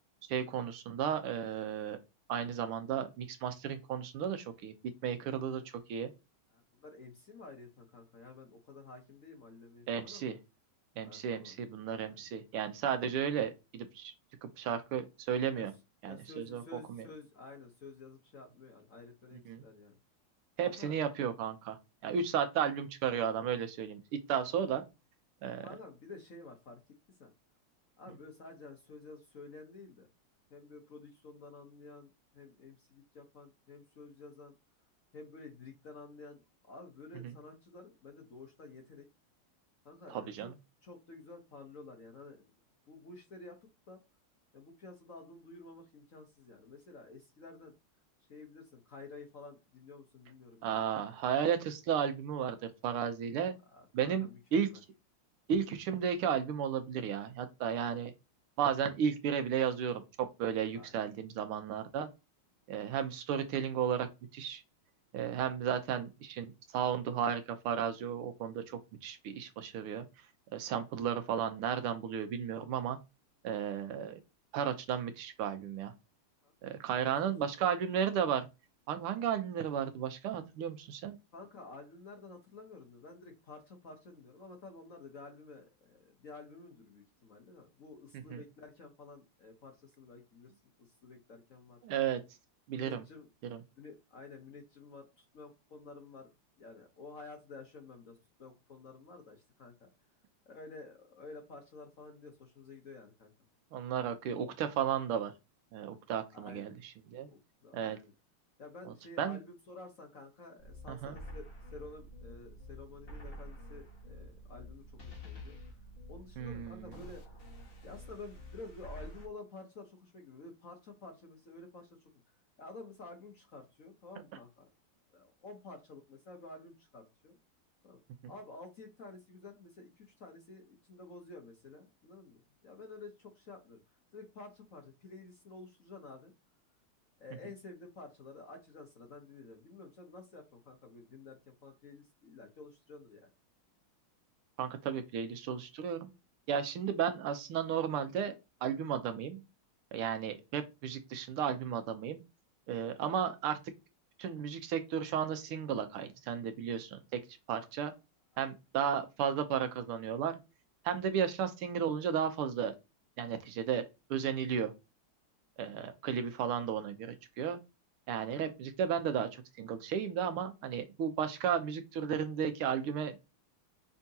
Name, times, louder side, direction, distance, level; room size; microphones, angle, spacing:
voice 1, 0.3-2.0 2.3-5.6 5.9-6.1 9.9-10.4 11.0-14.1 14.4-15.7 16.0-16.6 16.9-17.1 19.5-19.6 20.6-21.8 22.0-24.0 24.3-24.8 25.4-25.7 37.2-37.3 40.1-40.5 50.6-53.5 53.9-54.7 55.5-58.1 58.6-62.1 62.7-64.6 65.1-70.0 70.5-73.0 73.4-74.2 74.5-75.9 76.6-78.5 78.9-81.2 88.1-88.4 91.8-92.2 92.7-93.0 93.5-93.6 103.7-105.3 105.7-106.7 107.1-107.3 107.7-108.0 108.8-109.4 110.9-111.2 116.4-116.9 144.6-146.1 146.5-148.3 148.6-149.4 149.9-152.2 152.7-153.6 154.2-157.2 157.5-157.9 158.4-160.4 160.8-162.7 163.2-163.8 164.1-164.7 165.6-167.6 168.1-173.2, right 8 dB, 85° right, 1.7 m, -34 dB
voice 2, 6.5-10.3 11.0-11.6 11.9-12.2 15.5-15.7 16.1-19.9 20.6-21.0 24.5-24.7 25.6-26.8 27.2-27.3 28.0-30.1 30.5-34.5 35.1-39.1 39.8-40.5 40.8-42.5 42.9-43.6 43.9-44.0 44.5-47.7 48.3-51.0 53.7-54.8 60.7-60.9 76.4-77.3 81.3-90.5 90.8-91.8 92.2-92.3 92.7-93.3 93.8-96.3 96.6-99.9 100.5-103.3 106.3-106.8 107.3-108.1 108.6-115.8 116.1-117.2 117.8-122.1 122.6-124.7 125.1-127.4 127.8-128.0 128.3-133.8 134.1-136.3 137.2-143.3 158.3-158.5 165.7-165.8, left 3 dB, 55° left, 1.0 m, -51 dB
sound 1, 110.6-119.3, left 1 dB, 30° left, 1.4 m, -48 dB
5.5 x 3.5 x 2.8 m
omnidirectional pair, 2.4 m